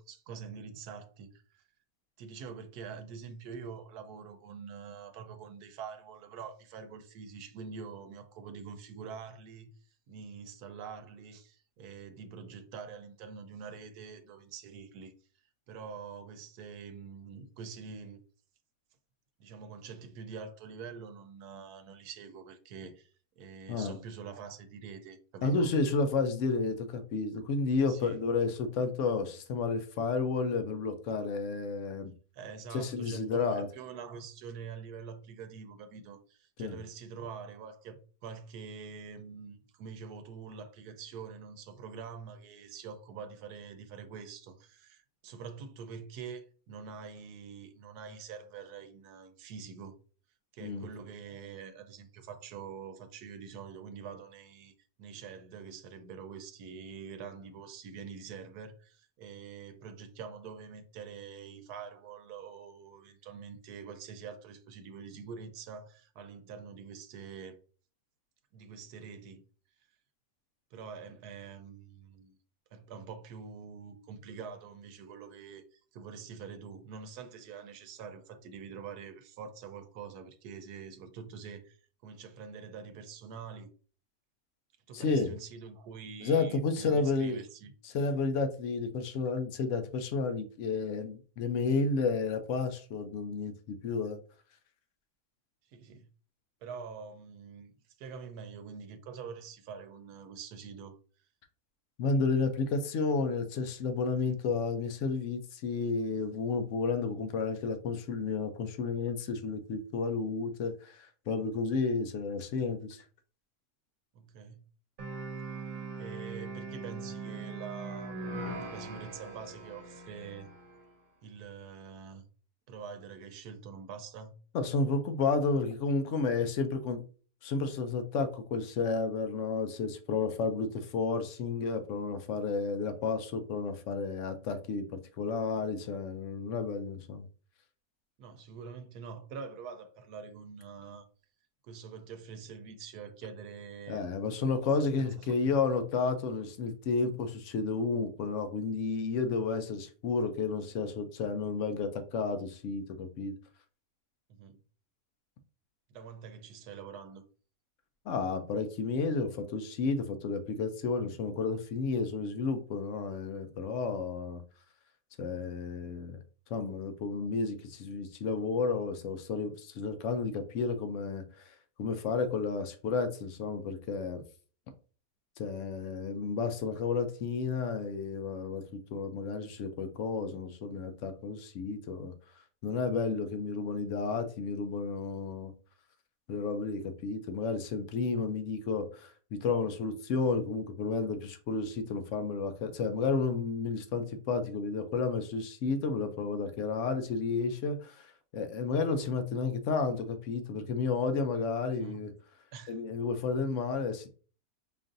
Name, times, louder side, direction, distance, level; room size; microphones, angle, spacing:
voice 1, 0.0-1.6 2.2-9.7 10.1-15.1 15.7-18.2 19.4-25.7 27.9-28.2 32.3-49.9 50.5-67.6 68.5-69.4 70.7-72.4 72.7-81.8 82.0-83.7 84.9-87.7 95.7-96.1 96.6-101.0 114.1-114.6 116.0-120.5 121.2-122.2 122.7-124.3 138.2-141.0 141.6-144.0 145.0-145.6 154.3-154.6 155.9-157.2 201.8-202.0 202.5-202.8, right 6 dB, 85° right, 1.2 m, -45 dB
voice 2, 25.4-32.1 32.7-33.7 36.6-36.8 50.6-50.9 84.9-85.3 86.2-87.4 87.8-94.2 102.0-113.0 124.5-127.0 127.4-137.3 143.9-153.3 158.1-164.4 165.2-166.2 166.5-174.2 175.4-182.1 182.6-185.5 186.3-202.1 202.7-204.1, left 4 dB, 70° left, 0.8 m, -32 dB
sound 1, 115.0-120.9, right 3 dB, 65° right, 1.1 m, -41 dB
5.1 x 2.5 x 2.5 m
omnidirectional pair, 1.6 m